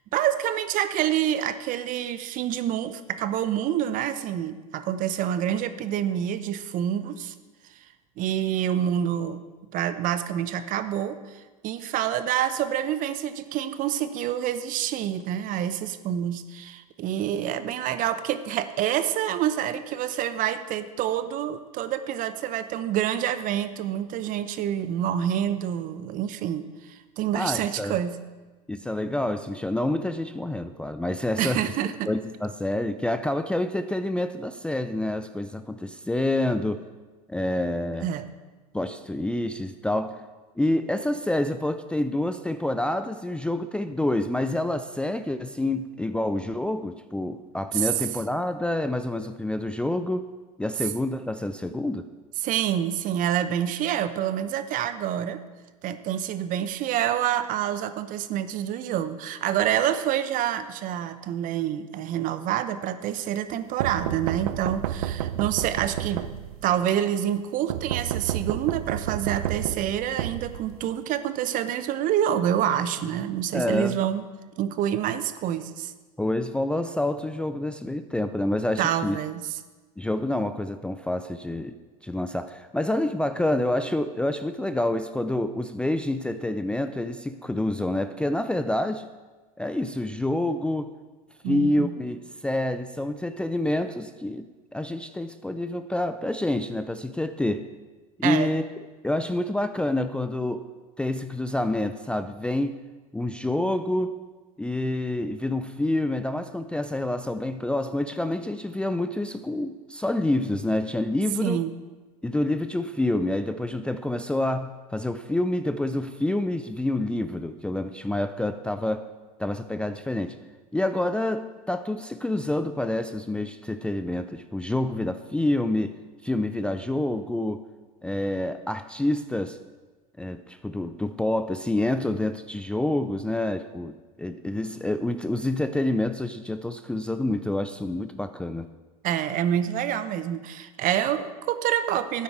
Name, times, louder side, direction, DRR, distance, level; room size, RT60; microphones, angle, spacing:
voice 1, 0.1-7.3 8.2-9.4 9.7-28.2 31.4-32.1 38.0-38.3 47.7-47.9 52.4-55.4 55.8-66.3 66.6-74.2 74.6-75.9 78.8-79.5 91.4-91.9 98.2-98.5 111.4-111.8 139.0-142.2, right 10 dB, 45° right, 12 dB, 0.8 m, -27 dB
voice 2, 27.3-28.0 28.7-31.6 32.1-36.8 37.3-38.1 38.7-40.2 40.6-50.3 50.6-52.1 73.5-74.0 76.2-79.2 80.0-81.8 82.0-89.1 89.6-90.9 91.4-97.7 98.2-98.6 99.0-100.7 101.0-102.8 103.1-104.2 104.6-111.6 112.2-119.1 119.4-120.4 120.7-126.0 126.2-127.6 128.0-129.6 130.2-138.7, left 1 dB, 5° left, 8 dB, 0.4 m, -27 dB
sound 1, 63.8-66.8 67.7-71.0, right 11 dB, 70° right, 0.6 m, -31 dB
12.0 x 9.3 x 4.7 m, 1.3 s
hypercardioid pair, 90°, 19 cm